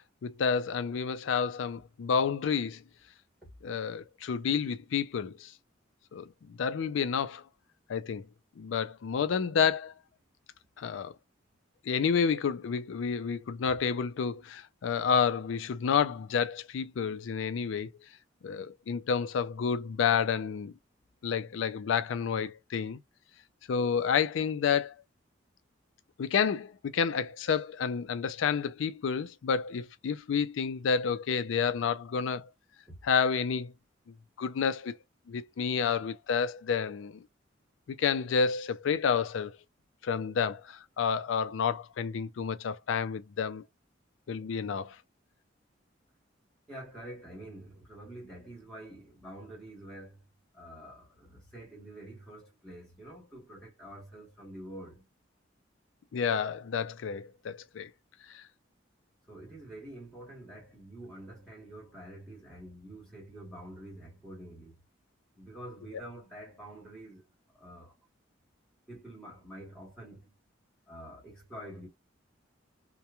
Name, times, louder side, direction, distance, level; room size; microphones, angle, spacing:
voice 1, 0.2-2.8 3.6-5.5 6.1-7.4 7.9-8.3 8.6-9.9 10.8-11.1 11.9-17.9 18.4-20.7 21.2-23.0 23.7-24.9 26.2-32.5 33.0-33.7 34.4-35.0 35.3-37.2 37.9-39.6 40.0-43.6 44.3-45.0 56.1-57.9 58.3-58.4, left 6 dB, 75° left, 0.4 m, -30 dB
voice 2, 46.7-50.2 50.5-55.0 59.3-64.8 65.3-67.3 67.5-68.0 68.9-70.3 70.9-71.9, right 1 dB, 5° left, 1.2 m, -47 dB
2.9 x 2.1 x 2.3 m
head